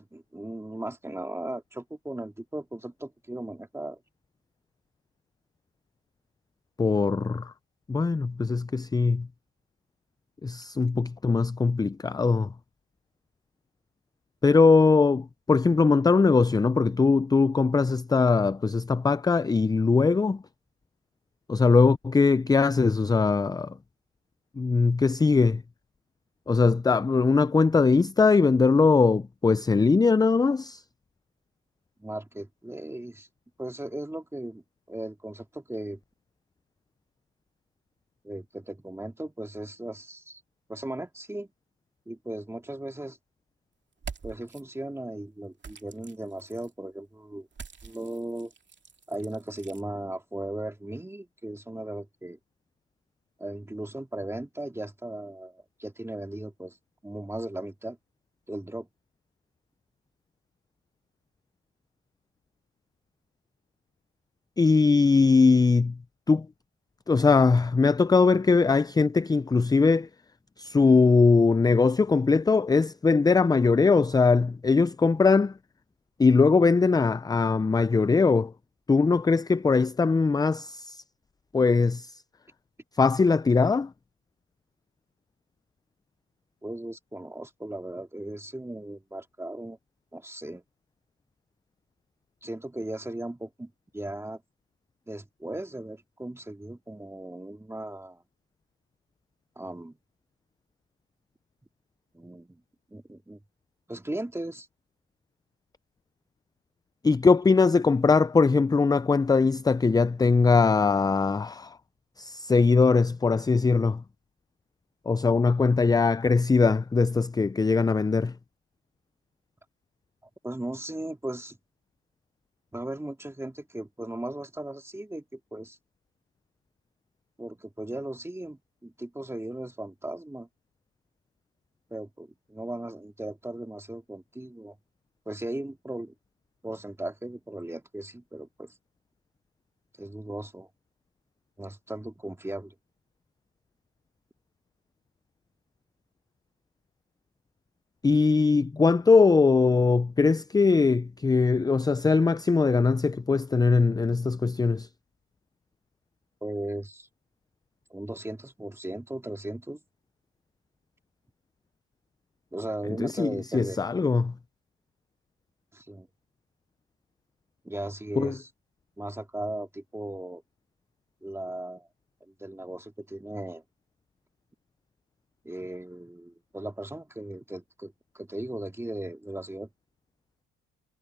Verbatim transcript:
Mm, Más que nada choco con el tipo de concepto que quiero manejar. Por, bueno, pues es que sí, es un poquito más complicado. Pero, por ejemplo, montar un negocio, ¿no? Porque tú, tú compras esta, pues esta paca y luego, o sea, luego, ¿qué, qué haces? O sea, mm, ¿qué sigue? O sea, da- una cuenta de Insta y venderlo, pues, en línea nada más. Marketplace, pues e- es lo que, el concepto que, que, que te comento, pues es las, pues se maneja sí, y pues muchas veces, pues sí funciona y, lo- y venden demasiado. Por ejemplo, lo, hay una que se llama Forever Me, que es una de las que eh, incluso en preventa ya está, ya tiene vendido pues como más de la mitad del drop. Y tú, o sea, me ha tocado ver que hay gente que inclusive su negocio completo es vender a mayoreo, o sea, ellos compran y luego venden a, a mayoreo. ¿Tú no crees que por ahí está más, pues, fácil la tirada? Pues desconozco la verdad de ese mercado, no sé. Siento que ya sería un poco, ya después de haber conseguido como una, am, mm, mm, mm, pues clientes. ¿Y qué opinas de comprar, por ejemplo, una cuenta de Insta que ya tenga seguidores, por así decirlo? O sea, una cuenta ya crecida de estas que, que llegan a vender. Pues no sé, pues va a haber mucha gente que pues nomás va a estar así, de que pues, porque pues ya lo siguen, tipo seguidores fantasma, pero pues, no van a interactuar demasiado contigo. Pues sí hay un pro- porcentaje de probabilidad que sí, pero pues es dudoso, no es tanto confiable. ¿Y cuánto crees que, que, o sea, sea el máximo de ganancia que puedes tener en, en estas cuestiones? Pues un doscientos por ciento, trescientos, o sea, Entonces obviamente sí, sí es depende. algo. Sí. Ya si Pues, es más acá, tipo la, el del negocio que tiene, eh, pues la persona que te, que, que te digo de aquí, de, de la ciudad.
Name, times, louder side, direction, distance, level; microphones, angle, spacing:
voice 1, 0.0-4.0 32.0-33.3 33.6-34.6 34.9-36.0 38.2-40.4 40.7-41.5 42.1-43.2 44.2-47.5 47.8-48.5 49.1-52.4 53.4-56.8 57.0-58.0 58.5-58.9 86.6-89.8 90.1-90.6 92.4-94.4 95.1-98.2 99.6-100.0 102.1-102.6 102.9-103.4 103.9-104.7 120.4-121.6 122.7-125.8 127.4-130.5 131.9-134.8 135.3-136.1 136.6-138.8 140.0-140.7 141.6-142.7 156.4-157.1 157.9-159.8 162.5-163.8 165.7-166.1 167.6-168.5 169.0-170.4 171.2-171.9 172.2-173.6 175.4-179.7, right 1 dB, 10° right, 2.4 m, -37 dB
voice 2, 6.8-7.5 7.9-9.3 10.4-12.5 14.4-20.4 21.5-23.7 24.6-25.6 26.5-30.8 64.6-66.0 66.3-66.5 67.1-70.1 70.6-75.6 76.2-78.5 78.9-81.0 81.5-82.2 83.0-83.9 107.0-111.8 112.2-114.0 115.1-118.3 148.0-154.9 163.0-164.3 168.2-168.4, left 4 dB, 15° left, 0.4 m, -21 dB
sound 1, 43.9-44.6 45.6-46.7 47.5-49.8, right 5 dB, 35° right, 2.6 m, -45 dB
cardioid pair, 90°, 30 cm